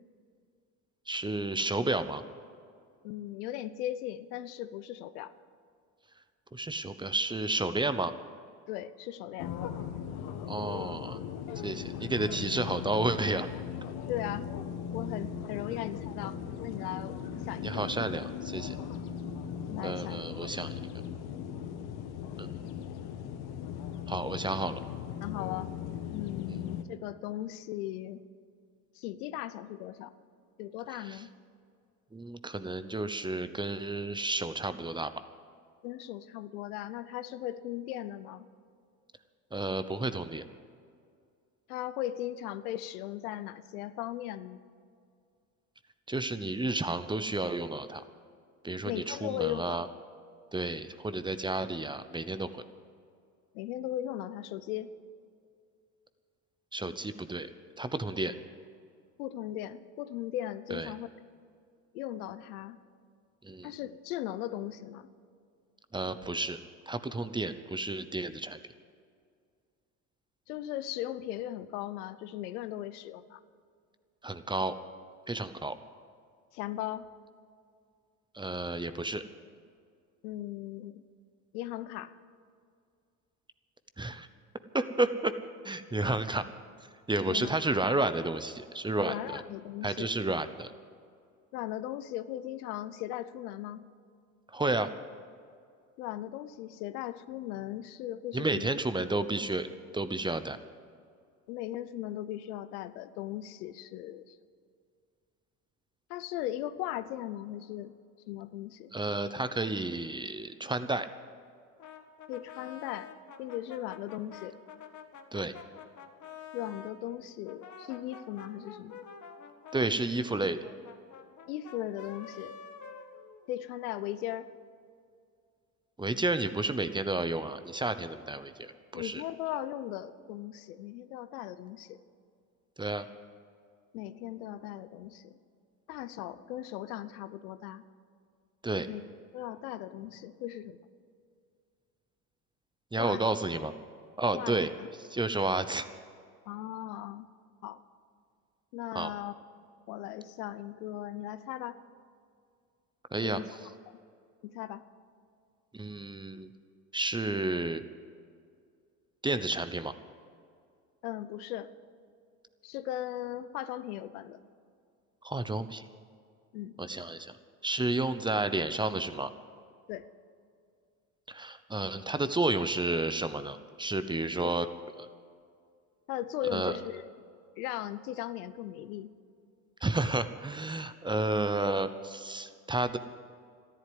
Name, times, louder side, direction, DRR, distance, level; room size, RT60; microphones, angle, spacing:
voice 1, 1.1-2.2 6.5-8.1 10.5-11.2 11.6-13.5 17.6-18.8 19.8-20.8 22.4-22.6 24.1-24.8 31.1-31.2 32.1-35.1 39.5-40.4 46.1-48.0 48.6-49.9 50.5-52.6 56.7-57.5 57.8-58.3 60.7-60.9 63.4-63.7 65.9-66.6 66.9-68.6 74.2-74.7 75.3-75.8 78.3-79.2 84.0-84.3 84.7-85.3 85.6-86.4 87.1-89.4 89.8-90.7 94.5-94.9 98.3-99.7 99.9-100.6 108.9-111.1 115.3-115.5 119.7-120.6 126.0-129.2 132.8-133.1 138.6-138.9 142.9-143.7 144.2-144.7 145.1-145.8 148.9-149.1 153.1-153.4 155.7-156.5 156.9-157.8 159.2-159.9 165.2-165.8 166.8-167.3 167.6-169.3 171.3-174.7 175.0-175.1 176.5-176.7 179.8-183.0, right 2 dB, 10° right, 12 dB, 0.8 m, -31 dB
voice 2, 3.0-5.3 8.7-9.5 14.1-14.5 14.9-16.4 16.6-17.2 17.5-17.9 19.7-20.2 25.2-25.7 26.1-28.2 29.0-30.1 30.6-31.3 35.8-38.5 41.7-44.6 48.8-49.8 53.5-54.9 59.2-61.1 61.9-62.8 63.6-65.1 70.5-73.4 76.5-77.1 80.2-81.0 81.5-82.1 87.3-87.5 89.1-90.1 91.5-93.8 96.0-98.7 101.5-104.3 106.1-107.9 108.3-108.9 112.3-113.1 113.4-114.6 116.5-119.0 121.5-122.6 123.5-124.5 128.9-132.0 133.9-135.4 135.9-137.8 138.9-139.1 139.3-140.8 143.0-143.2 144.3-144.9 146.5-147.3 147.6-147.8 148.7-149.3 149.9-151.8 153.2-153.5 153.9-154.0 154.4-154.8 161.0-161.7 162.6-164.4 166.5-166.8 169.9-170.1 174.4-174.5 176.1-177.0 177.6-179.1, left 13 dB, 80° left, 14 dB, 0.8 m, -38 dB
sound 1, 9.4-26.8, left 8 dB, 60° left, 1.3 m, -38 dB
Brass instrument, 111.8-117.0 117.4-123.8, left 6 dB, 40° left, 1.8 m, -48 dB
13.0 x 11.0 x 9.5 m, 2.2 s
supercardioid pair, 80°, 44 cm